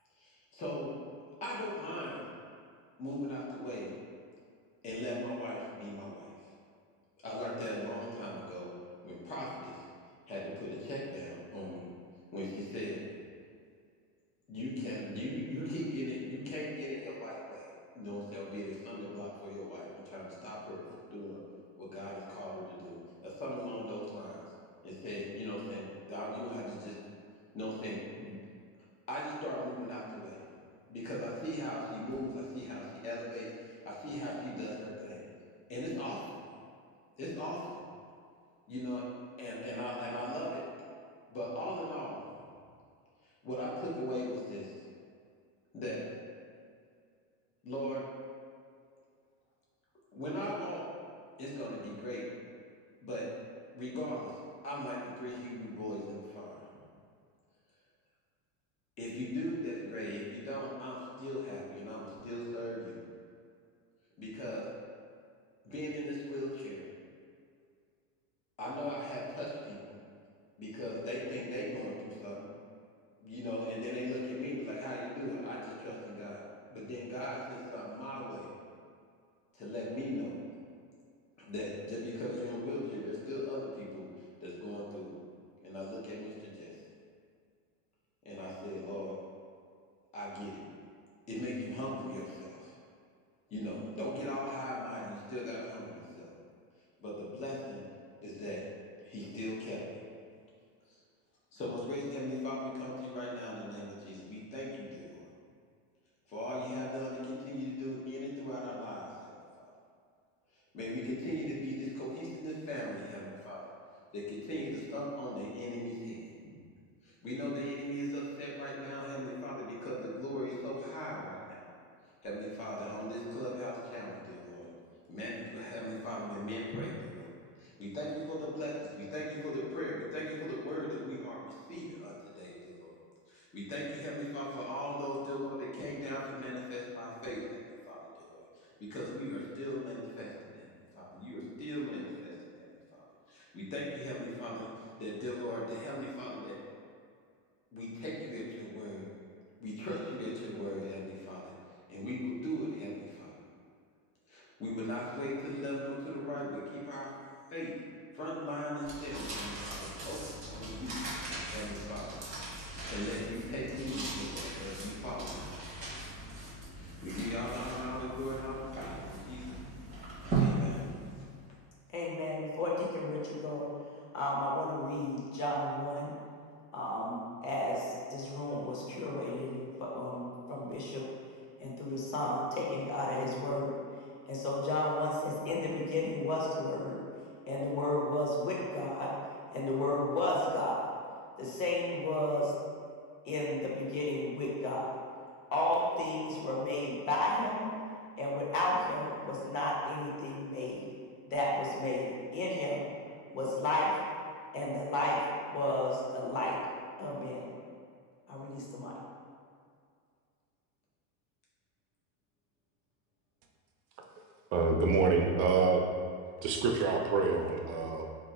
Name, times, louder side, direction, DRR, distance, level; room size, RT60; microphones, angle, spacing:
voice 1, 0.2-1.0 1.4-2.3 3.0-3.9 4.8-6.3 7.2-8.7 9.0-9.9 10.3-11.9 12.3-13.0 14.5-21.4 21.8-24.5 24.8-26.9 27.5-28.4 29.1-30.4 30.9-35.3 35.7-36.4 37.2-37.8 38.7-39.0 39.4-40.6 41.3-42.2 43.2-44.8 45.7-46.0 47.6-48.0 50.1-50.8 51.4-52.4 53.0-53.3 53.7-56.7 59.0-63.0 64.2-64.7 65.6-66.9 68.6-70.0 70.6-72.5 73.2-76.4 76.7-78.5 79.5-80.4 81.4-85.2 85.6-86.8 88.3-89.2 90.1-90.6 91.3-92.8 93.5-96.3 97.0-97.8 98.2-98.6 99.0-100.0 101.5-105.2 106.3-109.3 109.6-109.7 110.5-113.7 114.1-116.3 117.0-121.7 122.2-124.7 125.1-127.3 127.6-132.9 133.3-146.6 147.7-149.1 149.6-151.5 151.9-153.3 154.3-157.1 157.5-157.7 158.1-161.0 161.5-162.2 162.9-165.5 165.7-165.9 166.8-169.6 170.4-170.9, left 1 dB, 20° left, -5 dB, 0.4 m, -39 dB
sound 1, 158.8-171.4, right 3 dB, 20° right, 0.7 m, -39 dB
voice 2, 171.9-173.7 174.1-176.1 176.7-181.0 181.6-183.7 184.3-187.0 187.5-189.1 189.5-190.9 191.4-192.5 193.2-194.9 195.5-197.7 198.2-200.9 201.3-202.9 203.3-204.0 204.5-205.2 205.5-206.6 207.0-207.5 208.3-208.9, left 1 dB, 70° left, -3 dB, 1.0 m, -33 dB
voice 3, 214.5-215.9 216.4-218.1, right 4 dB, 60° right, 2 dB, 0.5 m, -27 dB
2.6 x 2.3 x 4.0 m, 2.2 s
supercardioid pair, 155°, 42 cm